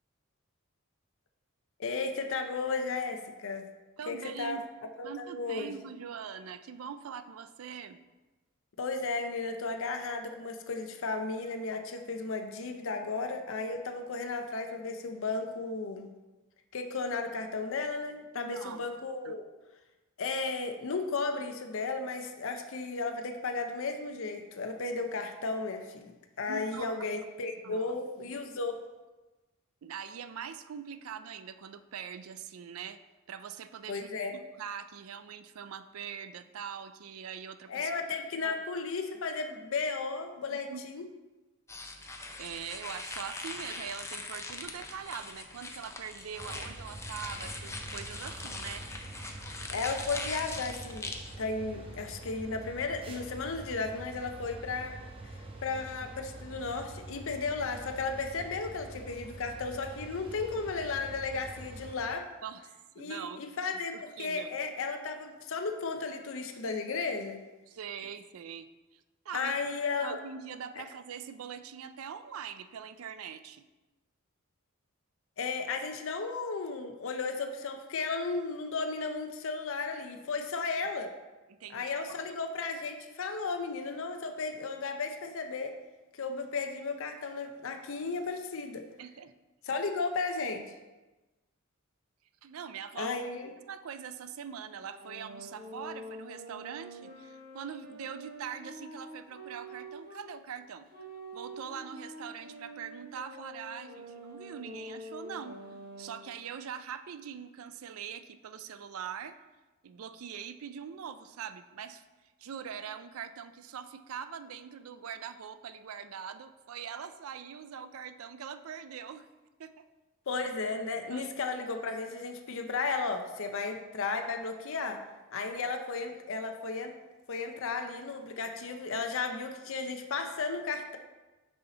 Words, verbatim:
Ei, você tá boa, Jéssica? O que Tô que você tá bem. aprontando Quanto tempo, hoje? Joana? Que bom falar com você. Pois é, menina, eu tô agarrada com umas coisas de família. Minha tia fez uma dívida agora, aí eu tava correndo atrás pra ver se o banco. Que clonaram o cartão dela, né? Pra ver se o banco Nossa. é, não cobre isso dela, mas acho que ela vai ter que pagar do mesmo jeito. Ela perdeu o cartão, minha filha. Aí alguém Nossa. pegou e usou. Aí é mais complicado ainda quando perde assim, né? Pra você poder Pois é. justificar que realmente foi uma perda, tal, que aí outra pessoa. Ela teve que ir na polícia fazer B O, boletim. É, eu acho só assim mesmo. Aí ela tem que pôr tudo detalhado, né? Quando que ela perdeu, aonde ela tava, essas coisas assim, né? Ela foi viajar, assim, tá em- acho que na primeira, na Semana dos Dia das Mães, ela foi pra, pra Aparecida do Norte e perdeu lá. Só que ela percebeu que ela tinha perdido o cartão, só que não tem como ela ir lá na delegacia de lá Nossa, e, e não, fazer, porque impossível. é- ela tava só no ponto ali turístico das igrejas. Sei, sei. Ah, mas Aí hoje em ela, dia dá pra fazer esse boletim até online, pela internet. é, a gente não olhou essa opção porque ela não, não domina muito o celular ali. Foi só ela. Aí Entendi. ela só ligou pra gente e falou, menina, não, eu, perdi, eu acabei de perceber que eu perdi meu cartão na- aqui em Aparecida. Só ligou pra gente. Não, minha avó fez a Aí, mesma coisa essa semana. Ela foi almoçar fora, foi no restaurante. Quando deu de tarde, assim que ela foi procurar o cartão, cadê o cartão? Voltou lá no restaurante para perguntar, falaram: ah, a gente não viu, ninguém achou, não. Só que aí eu já rapidinho cancelei aqui pelo celular e bloqueei e pedi um novo, sabe? Mas juro, era um cartão que só ficava dentro do guarda-roupa ali guardado. Foi ela sair e usar o cartão que ela perdeu. pois é, né? Nisso que ela ligou pra gente, a gente pediu pra ela, ó, você vai entrar e vai bloquear. Aí ela foi, ela foi, foi entrar ali no aplicativo, ela já viu que tinha gente passando o cartão.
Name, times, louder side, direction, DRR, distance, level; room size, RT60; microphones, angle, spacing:
voice 1, 1.8-3.7 4.1-4.6 5.0-5.7 8.8-16.1 16.7-19.4 20.2-28.8 33.9-34.4 37.7-41.0 49.7-55.0 55.6-62.2 63.0-67.4 69.3-70.2 70.8-70.9 75.4-81.1 81.7-85.7 86.1-88.8 89.6-90.7 92.9-93.5 120.3-125.0 125.3-126.9 127.3-131.0, left 4 dB, 65° left, 6 dB, 0.6 m, -34 dB
voice 2, 4.0-4.6 5.0-8.0 18.4-18.9 19.2-19.4 26.5-27.0 27.6-28.0 29.8-33.0 33.3-37.9 38.4-38.6 40.5-40.8 42.4-48.9 62.4-62.7 63.0-63.5 63.9-64.5 67.7-68.7 68.9-69.5 70.0-73.6 81.5-81.9 82.2-82.4 89.0-89.3 92.4-93.1 93.6-100.9 101.3-105.6 106.0-109.4 109.8-112.1 112.4-119.3 119.6-119.9 121.1-121.3, right 7 dB, 75° right, 12 dB, 0.4 m, -43 dB
sound 1, 41.7-51.4, left 2 dB, 15° left, 0.6 m, -41 dB
sound 2, 46.4-61.9, right 2 dB, 25° right, 0.8 m, -46 dB
sound 3, 94.8-100.3 100.9-106.2, right 1 dB, 45° right, 1.6 m, -46 dB
6.8 x 5.6 x 3.9 m, 1.1 s
head